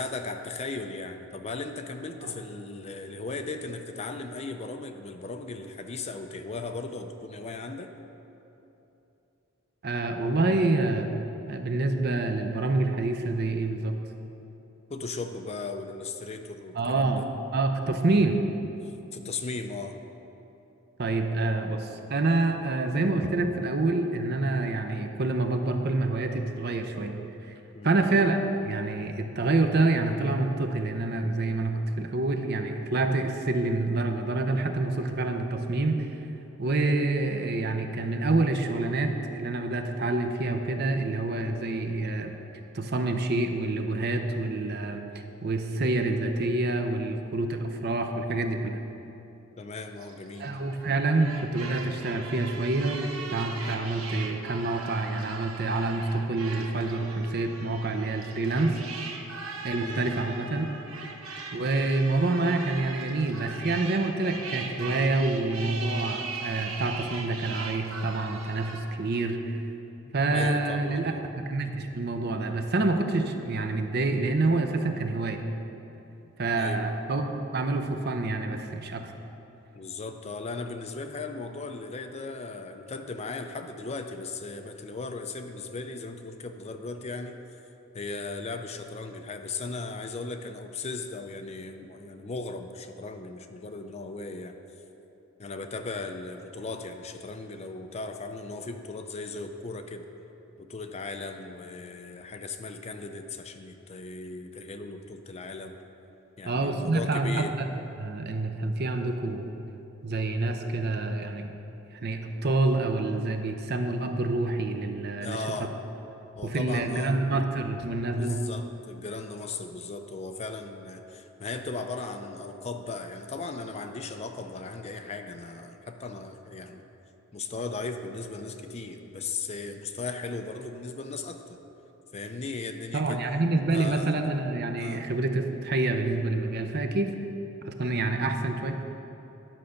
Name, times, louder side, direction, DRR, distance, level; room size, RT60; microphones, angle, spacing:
voice 1, 0.0-7.9 14.9-17.2 18.8-20.0 27.7-28.0 49.6-50.5 59.8-60.1 70.3-71.3 76.6-76.9 79.7-87.4 87.9-94.6 95.4-100.0 100.6-105.8 106.4-107.6 115.2-115.7 116.3-117.2 118.1-126.9 127.3-131.6 132.1-133.2 133.7-134.1 134.8-135.0, left 3 dB, 30° left, 6 dB, 0.5 m, -37 dB
voice 2, 9.8-11.1 11.5-14.0 16.7-17.3 17.5-18.4 21.0-27.2 27.5-27.6 27.8-36.1 36.6-42.4 42.7-45.1 45.4-48.8 50.4-58.8 59.6-60.7 61.5-69.6 70.1-75.4 76.4-79.1 106.5-107.7 108.0-109.5 110.0-111.5 112.0-115.4 116.4-118.4 132.9-137.1 137.6-138.8, right 2 dB, 50° right, 6 dB, 0.7 m, -27 dB
sound 1, 49.7-68.8, right 4 dB, 90° right, 0.9 m, -40 dB
11.0 x 5.6 x 6.5 m, 3.0 s
head